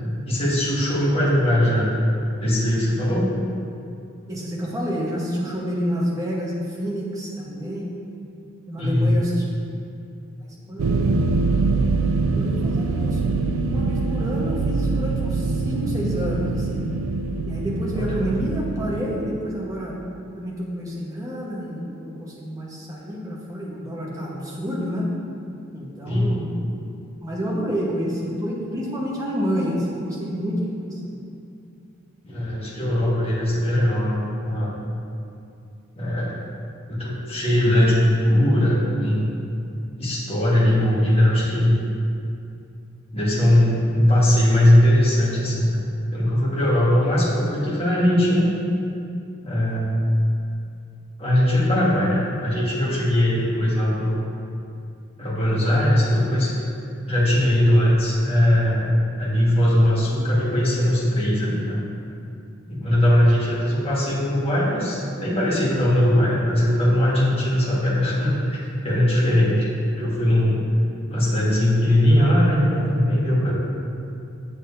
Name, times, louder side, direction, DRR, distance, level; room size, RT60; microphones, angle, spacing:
voice 1, 0.3-1.9 2.4-3.3 8.8-9.2 17.9-18.2 26.1-26.3 32.2-34.7 35.9-36.4 36.9-39.4 40.0-41.7 43.1-45.8 46.1-48.5 49.4-50.1 51.2-54.2 55.2-56.5 57.0-61.8 62.7-68.6 68.8-69.7 70.0-70.6 71.1-73.5, left 1 dB, 30° left, -7 dB, 1.5 m, -20 dB
voice 2, 4.3-7.9 8.7-9.4 10.4-11.2 12.0-16.9 17.4-19.9 20.3-25.1 25.7-26.6 27.2-31.2 62.7-62.8, equal, 15° right, -5 dB, 1.1 m, -29 dB
sound 1, 10.8-19.4, right 3 dB, 85° right, 0.4 m, -24 dB
8.2 x 7.3 x 2.7 m, 2.5 s
head